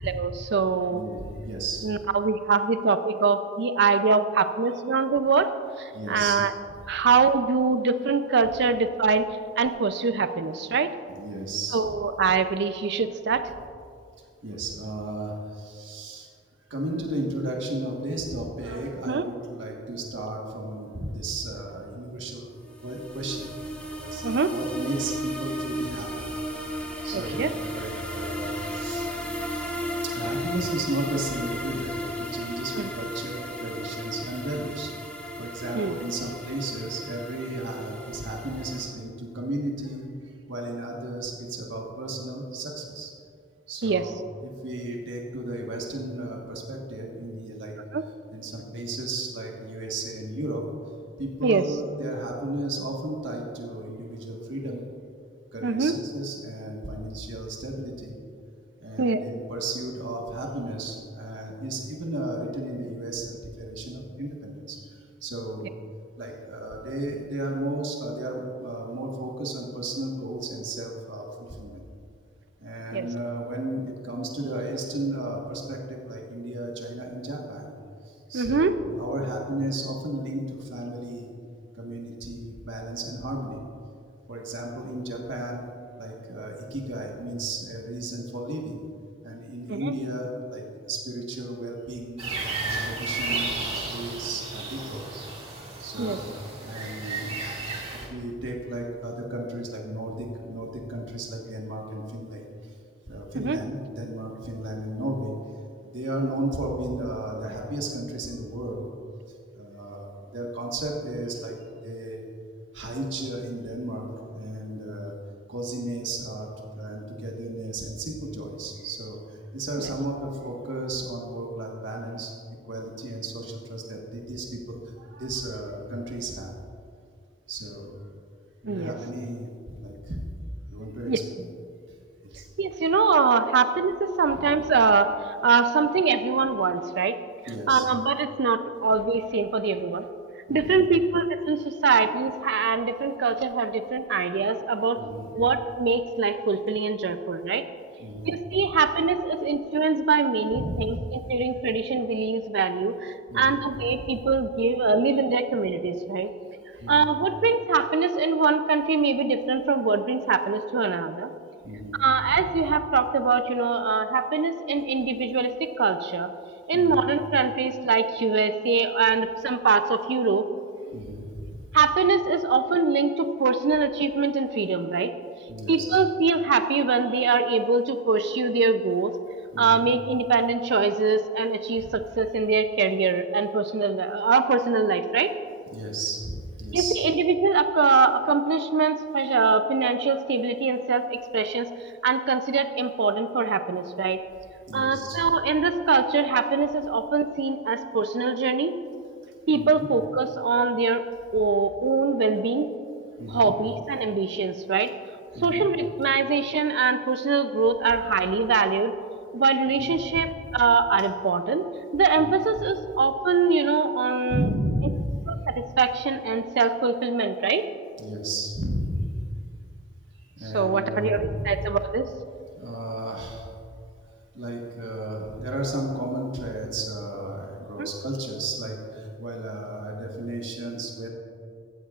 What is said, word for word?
Hello. So Yes. now we have the topic of the idea of happiness around the world. Yes. Uh, how do different culture define and pursue happiness, right? Yes. So I believe you should start. Yes. Uh, coming to the introduction of this topic, I would Mm-hmm. like to start from this uh, universal que- question. That's what Mm-hmm. makes people truly happy. So, Okay. like, uh, happiness is not a single event. It changes with culture, traditions, and values. For example, in Mm-hmm. some places, every uh, this happiness is linked to community, while in others, it's about personal success. Yes. So, if we take to the Western uh, perspective, in the like Mhm. in some places like U S A and Europe, Yes. people their happiness often tied to individual freedom, career Mm-hmm. success, and financial stability. And Yeah. in pursuit of happiness uh, is even uh, written in the U S Declaration of Independence. Yeah. So, like uh, they they are most uh, they are uh, more focused on personal goals and self uh, fulfillment. And Yes. uh, when it comes to the Eastern uh, perspective, like India, China, and Japan, so Mm-hmm. our happiness often linked to family, community, balance, and harmony. For example, in Japan, like uh, ikigai means a reason for living, and in Mm-hmm. India, like spiritual well-being, tradition, roots, and ethos. Yes. So, and if we take like other countries like Nordic Nordic countries like Denmark and Finland, uh, Finland, Mm-hmm. Denmark, Finland, and Norway, they are known for being the, the happiest countries in the world. Uh, their concept is like they hike in Denmark and uh, coziness, uh, to- and togetherness, and simple joys. So these are some Yes. of the focus on work-life balance, equality, and social trust that th- these people, these uh, countries have. So, do you have Yes. any like you want to Yes. explain? Yes. Yes, you know, uh, happiness is sometimes uh, uh, something everyone wants, right? Yes. Uh, but it's not always same for the everyone. Different people, different societies, and different cultures have different ideas about what makes life fulfilling and joyful, right? You see, happiness is influenced by many things, including tradition, beliefs, value, and the way people give uh, live in their communities, right? Uh, what brings happiness in one country may be different from what brings happiness to another. Uh, as you have talked about, you know, uh, happiness in individualistic culture in modern countries like U S A and some parts of Europe, happiness is often linked to personal achievement and freedom, right? People Yes. feel happy when they are able to pursue their goals, uh, make independent choices, and achieve success in their career and personal or personal life, right? Yes. You see, Yes. individual ac- accomplishments, fi- uh, financial stability, and self-expressions are considered important for happiness, right? Uh, Yes. so, in this culture, happiness is often seen as personal journey. People focus on their o- own well-being, hobbies, and ambitions, right? Social recognition and personal growth are highly valued, while relationships uh, are important. The emphasis is often, you know, on individual satisfaction and self-fulfillment, right? Yes. So, And what are your insights uh, about this? uh, like uh, there are some common threads uh, across cultures, like while uh, definitions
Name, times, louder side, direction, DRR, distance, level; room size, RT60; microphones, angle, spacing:
voice 1, 0.1-1.0 1.8-5.5 6.1-6.5 6.9-9.3 9.6-10.9 11.7-13.4 19.1-19.2 24.2-24.5 27.1-27.5 32.8-32.9 35.8-35.9 43.8-44.0 47.9-48.0 51.4-51.6 55.6-55.9 59.0-59.2 72.9-73.1 78.3-78.7 89.7-89.9 96.0-96.2 103.4-103.6 119.8-119.9 128.7-129.0 131.1-131.2 132.6-135.1 135.4-137.1 137.7-140.0 140.5-145.0 145.3-147.6 148.3-156.3 156.9-161.3 162.0-166.3 166.7-170.4 171.7-175.1 175.7-179.1 179.6-185.3 186.7-191.7 192.0-194.2 194.7-198.7 199.5-201.0 201.3-202.7 203.3-204.9 205.4-208.9 209.3-210.3 210.5-211.6 211.9-214.5 215.5-217.7 220.5-222.1 227.8-227.9, right 5 dB, 65° right, 11 dB, 0.5 m, -23 dB
voice 2, 0.9-1.9 4.7-4.8 5.9-6.8 11.1-11.9 14.4-16.3 16.7-23.5 24.0-26.2 27.0-29.1 30.0-34.9 35.4-40.1 40.5-43.1 43.7-47.7 48.3-50.6 51.2-54.8 55.5-58.2 58.8-64.8 65.2-65.7 66.2-71.8 72.6-77.7 78.0-81.3 81.7-83.6 84.3-85.6 86.0-88.8 89.2-92.2 92.6-93.6 93.9-95.0 95.8-97.4 97.9-102.4 103.1-108.9 109.6-111.6 111.8-112.2 112.7-115.2 115.5-116.5 116.7-119.2 119.5-122.3 122.7-126.5 127.5-128.0 128.6-129.5 129.8-130.2 130.7-131.4 132.2-132.5 134.3-134.4 137.5-137.9 140.5-140.9 144.9-145.5 147.4-147.5 148.0-148.7 150.5-150.9 153.3-153.6 153.9-154.1 156.7-157.1 161.6-162.5 166.7-167.0 169.0-169.1 170.8-171.6 175.5-176.1 179.5-179.8 181.8-181.9 185.7-187.1 194.7-195.3 199.5-199.9 203.2-203.5 203.9-204.0 205.3-205.6 209.7-210.3 212.1-212.3 214.3-215.1 218.0-219.1 220.4-221.7 222.5-223.5 224.3-231.1, right 1 dB, 80° right, 0 dB, 1.5 m, -34 dB
sound 1, 22.6-38.8, equal, 10° left, 2.0 m, -34 dB
sound 2, 92.2-98.0, right 3 dB, 35° right, 2.3 m, -33 dB
15.0 x 14.0 x 2.5 m, 2.3 s
head